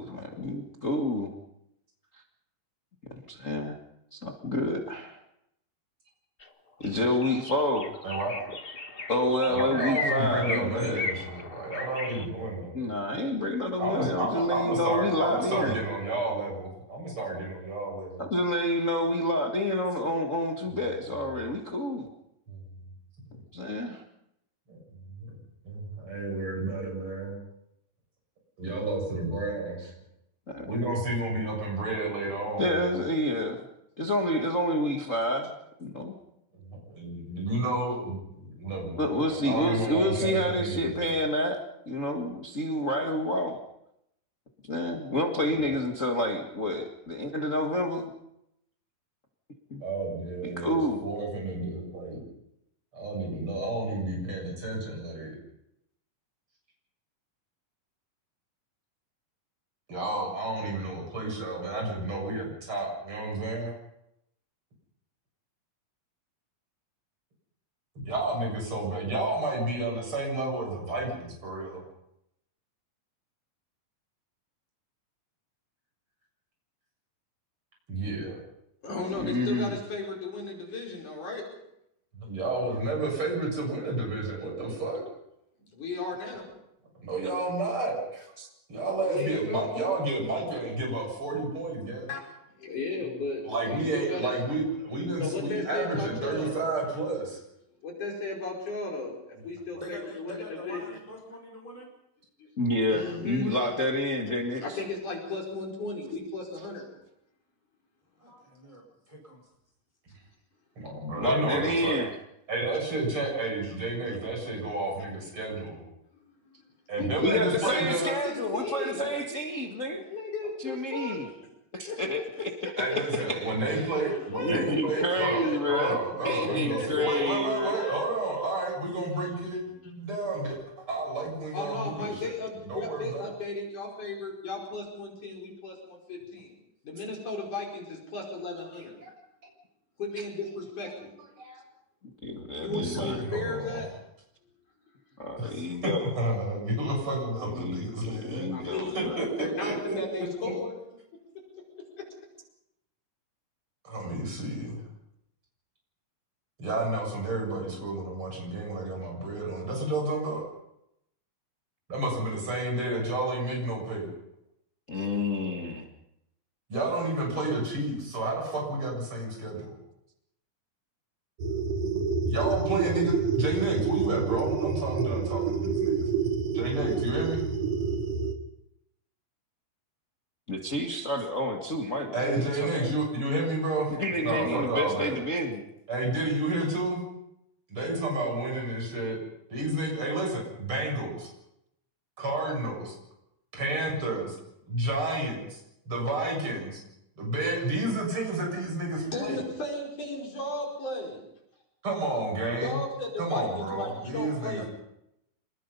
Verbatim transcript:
Man, cool. You know what I'm saying? It's all good. It's just week four. Oh, well, it's week five, though, man. Nah, I ain't breaking up no winner. I'm just letting you know we locked in. I'm gonna start getting on y'all level. I'm just letting you know we locked in on on, on two bets already. We cool. You know what I'm saying? I ain't worried about it, man. Y'all lost to the Browns. We're gonna see when we up in bread later on. Yeah, it's, yeah. It's only it's only week five, you know. You know, no, but we'll see. We'll, we'll see how this shit pan out. You know, see who right who wrong. Man, we don't play you niggas until like what, the end of November? Oh yeah, be cool. Fourth and then, like, I don't even know. I don't even be paying attention. Like, y'all, I don't even know what place y'all, but I just know we at the top. You know what I'm saying? Y'all niggas so bad. Y'all might be on the same level as the Vikings for real. Yeah. I don't know. They still got his favorite to win the division, though, right? Y'all was never favored to win the division. What the fuck? We are now. No, y'all not. Y'all like get y'all get Micah and give up forty points, yeah. Yeah, but like we ain't like we we just we averaging thirty-five plus. What that say about y'all though? If we still favored to win the division. Yeah, you lock that in, J. I think it's like plus one twenty. We plus one hundred. Come on, bro. Lock that in. Hey, that shit check. Hey, J-Nix, that shit go off niggas' schedule. And we got the same schedule. We play the same team, nigga. What you mean? Hey, listen, when they play, when they play, crazy, bro. It's crazy. Wait, wait, wait, wait. Hold on. All right, we're gonna break it down. I like when y'all. Oh, no, Mike, they, up, they updated y'all favorite. Y'all plus one ten, we plus one fifteen. The Minnesota Vikings is plus eleven hundred. Quit being disrespectful. Dude, you want to know the Bears at? Uh, there you go. You don't fuck with them niggas. Announcing that they scored. Let me see. Y'all announce when everybody scored when I'm watching the game when I got my bread on. That's what y'all talking about? That must have been the same day that y'all ain't make no paper. Mm. Y'all don't even play the Chiefs, so how the fuck we got the same schedule? Y'all playing niggas. J-Nix, where you at, bro? I'm talking done talking to these niggas. J-Nix, you hear me? The Chiefs started oh and two, Mike. Hey, J-Nix, you, you hear me, bro? You think they ain't the best they division. Hey, Diddy, you here too? They talking about winning and shit. These niggas, hey, listen, Bengals, Cardinals, Panthers, Giants, the Vikings, the Bears. These are teams that these niggas play. They're the same teams y'all play. Come on, gang. Come on, bro. These niggas.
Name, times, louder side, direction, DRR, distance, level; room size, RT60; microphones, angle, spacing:
voice 1, 0.0-1.3 3.2-3.7 4.1-5.2 6.8-7.9 9.1-11.0 12.7-15.8 18.2-22.1 23.5-24.0 30.5-30.7 32.6-33.6 34.0-35.5 35.8-36.2 39.0-43.6 44.6-48.1 49.7-49.8 50.4-51.1 79.2-79.8 88.4-88.5 102.6-104.8 111.1-112.1 117.2-120.0 120.6-121.3 121.7-122.5 122.9-124.0 124.4-126.0 126.2-127.7 142.2-143.2 145.2-146.1 147.4-149.2 164.9-165.9 180.5-182.9 183.9-185.6, left 1 dB, 30° left, 1 dB, 1.6 m, -29 dB
sound 1, 6.4-6.5 6.8-12.2, left 4 dB, 50° left, 0.6 m, -36 dB
voice 2, 8.0-8.3 9.5-12.7 13.8-18.2 22.5-22.6 24.7-24.8 25.2-25.3 25.6-27.4 28.6-29.9 30.6-33.0 36.6-41.1 45.4-45.7 49.8-52.2 52.9-55.4 59.9-63.7 67.9-71.8 77.9-78.4 82.1-85.0 87.0-88.3 88.7-92.1 93.5-97.4 108.3-108.4 110.8-112.0 112.5-115.8 116.9-118.1 119.0-119.1 121.8-121.9 122.8-132.3 132.6-133.3 139.0-139.1 141.4-141.6 142.7-143.8 145.4-149.3 149.6-150.6 153.8-154.8 156.6-160.4 161.9-164.1 166.7-169.7 172.3-176.1 176.5-177.4 182.1-183.9 184.2-185.1 185.9-187.0 187.7-189.2 189.5-191.3 192.2-192.9 193.5-194.4 194.7-195.6 195.9-196.8 197.2-199.4 201.8-202.8 203.2-204.6, right 2 dB, 40° right, 0 dB, 8.3 m, -31 dB
voice 3, 78.8-81.5 85.7-86.5 89.0-89.7 92.1-92.3 92.6-94.3 95.2-96.6 97.8-99.2 99.4-101.0 102.4-102.5 102.9-103.6 104.6-106.9 113.6-113.7 116.9-119.1 119.9-121.5 121.9-122.0 122.6-122.7 123.2-123.3 123.9-124.6 125.0-125.1 125.4-125.6 126.2-127.1 127.7-128.1 131.5-136.6 136.8-139.0 140.0-141.1 142.6-143.9 148.5-150.8 152.0-152.1 198.9-201.1 202.6-204.6, left 3 dB, 65° left, -1 dB, 6.7 m, -35 dB
voice 4, 99.8-101.9 103.4-103.8 108.2-109.4 184.2-184.7 186.1-186.3, left 1 dB, 10° right, 1 dB, 4.9 m, -42 dB
sound 2, 171.4-178.3, right 5 dB, 65° right, 3.2 m, -28 dB
28.0 x 21.0 x 5.5 m, 0.79 s
omnidirectional pair, 3.8 m